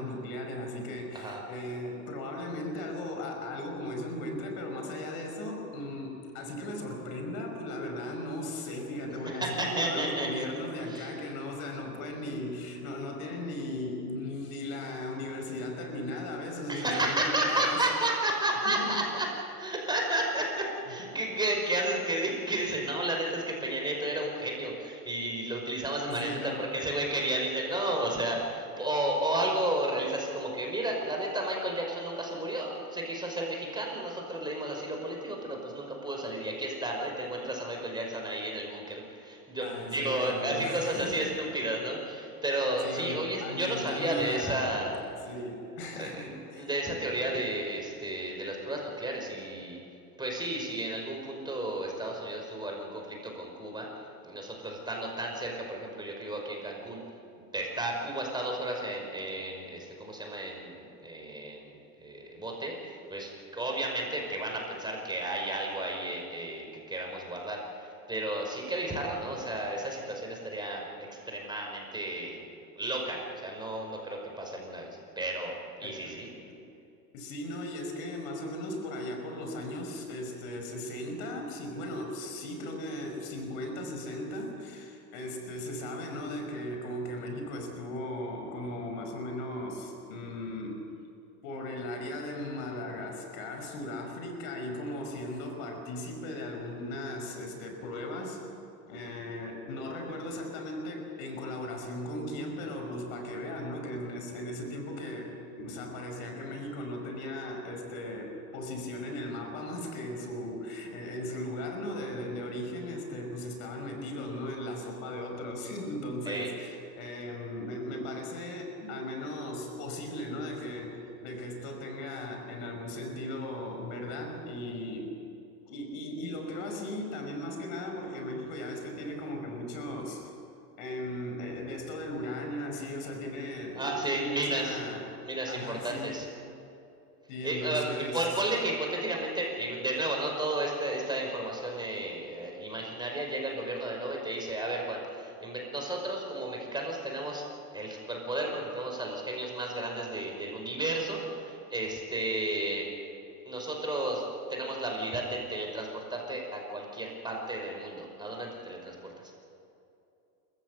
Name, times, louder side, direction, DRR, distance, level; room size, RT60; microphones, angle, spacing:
voice 1, 0.0-17.9 18.6-19.0 21.0-21.1 26.0-26.6 39.6-41.3 42.8-44.8 45.2-46.7 75.8-76.2 77.1-90.8 91.4-98.4 98.9-120.9 121.2-125.1 125.7-130.3 130.8-135.0 135.5-136.1 137.3-138.4, left 1 dB, 65° left, 3 dB, 5.5 m, -37 dB
voice 2, 9.4-10.5 10.9-11.1 16.7-19.3 19.6-45.0 46.0-49.8 50.2-53.9 54.2-57.0 57.5-72.4 72.8-74.9 75.2-76.3 116.2-116.5 133.8-134.8 135.3-136.2 137.4-147.4 147.7-152.8 153.4-154.2 154.5-159.1, right 1 dB, 10° right, 1 dB, 5.3 m, -33 dB
28.0 x 15.0 x 8.2 m, 2.6 s
supercardioid pair, 110°, 44 cm